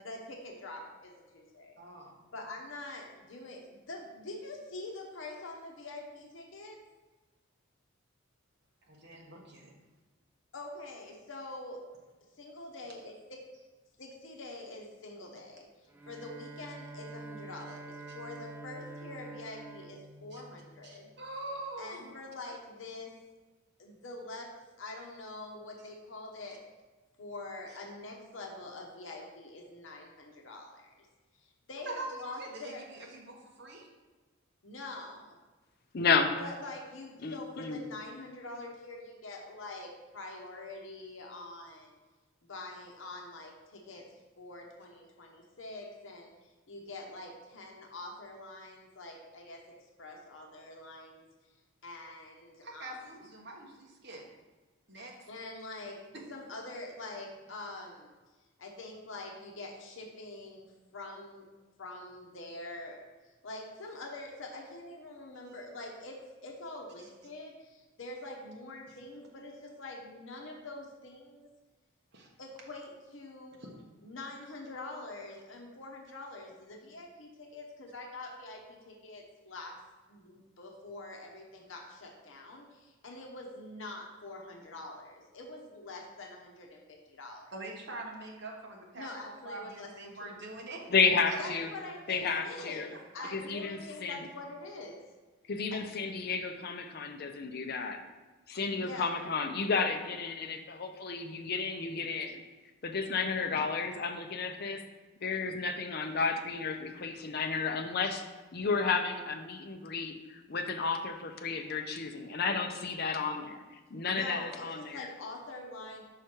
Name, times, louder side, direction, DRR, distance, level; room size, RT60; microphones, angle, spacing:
voice 1, 0.0-1.8 2.3-6.8 10.5-11.8 12.4-13.1 14.0-15.7 16.1-21.1 21.8-23.1 23.8-24.5 24.8-26.6 27.2-31.1 31.3-32.8 34.6-35.4 36.4-41.9 42.5-44.0 44.4-49.6 50.0-51.2 51.8-53.0 55.3-56.0 56.3-58.1 58.6-60.7 60.9-61.5 61.8-63.0 63.2-66.2 66.4-71.5 72.4-73.6 74.0-79.8 80.1-87.5 89.0-90.3 91.4-95.1 95.7-95.8 98.8-99.1 114.1-116.0, left 2 dB, 65° left, 1 dB, 0.9 m, -45 dB
voice 2, 1.8-2.1 8.9-9.7 20.3-20.4 20.8-22.1 27.7-27.8 31.8-33.9 52.6-54.2 54.9-55.3 67.0-67.1 72.1-72.3 73.6-73.8 87.5-90.8 91.2-91.4 93.2-93.3, right 2 dB, 55° right, -1 dB, 1.2 m, -44 dB
Bowed string instrument, 15.9-21.1, right 2 dB, 10° right, 0.4 m, -47 dB
voice 3, 35.9-36.3 37.2-37.8 90.9-91.7 92.1-92.9 93.3-94.2 95.5-98.0 98.5-102.4 102.8-104.8 105.2-108.2 108.5-115.1, left 5 dB, 50° left, 6 dB, 0.6 m, -32 dB
5.6 x 5.0 x 4.4 m, 1.2 s
head